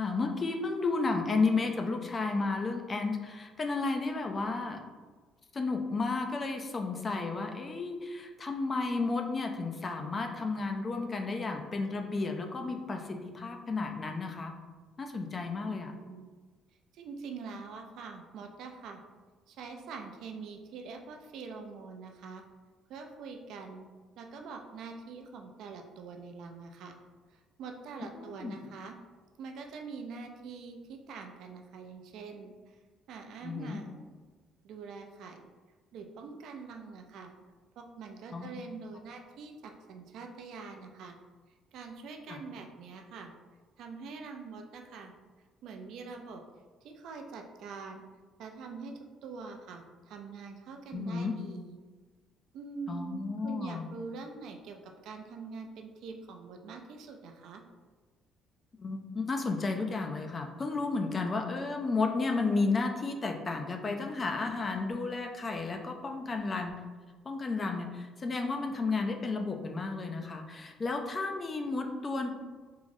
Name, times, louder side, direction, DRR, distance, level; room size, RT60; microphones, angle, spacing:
voice 1, 0.0-4.8 5.5-14.5 15.0-15.9 28.2-28.5 33.4-33.8 38.3-38.6 42.3-42.4 50.9-51.3 52.9-53.9 58.8-66.8 67.3-72.3, left 3 dB, 25° left, 4 dB, 0.3 m, -32 dB
voice 2, 15.6-16.3 16.9-19.0 19.5-22.4 22.9-23.9 24.2-27.0 27.3-29.0 29.4-32.8 33.1-34.1 34.6-35.5 35.9-37.3 37.8-41.2 41.7-43.3 43.8-45.1 45.6-46.4 46.8-48.0 48.4-51.8 52.5-57.6, right 4 dB, 65° right, 4 dB, 0.4 m, -44 dB
3.7 x 3.0 x 2.6 m, 1.4 s
cardioid pair, 160°, 0 cm